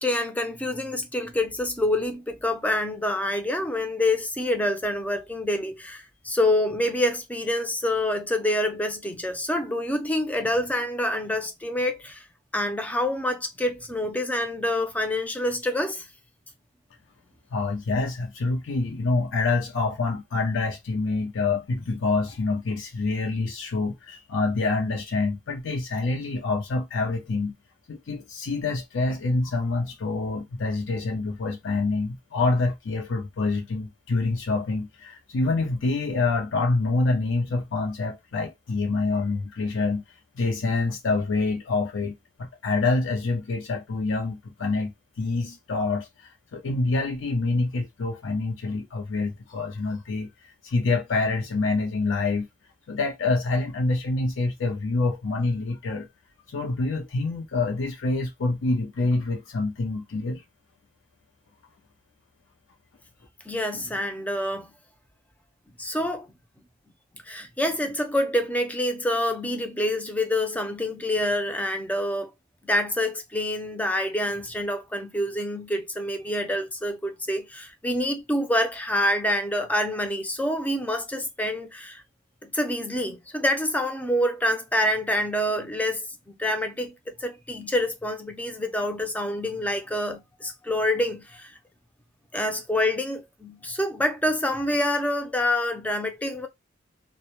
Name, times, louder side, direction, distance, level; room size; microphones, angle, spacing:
voice 1, 0.0-12.3 12.5-16.1 63.5-64.7 65.8-66.3 67.3-72.3 72.6-82.0 82.4-86.1 86.4-91.6 92.3-96.5, left 1 dB, 10° left, 0.4 m, -27 dB
voice 2, 17.5-27.5 27.9-40.0 40.4-46.1 46.5-50.3 50.6-52.5 52.9-56.1 56.5-60.4, left 3 dB, 70° left, 0.5 m, -26 dB
2.1 x 2.0 x 2.9 m
head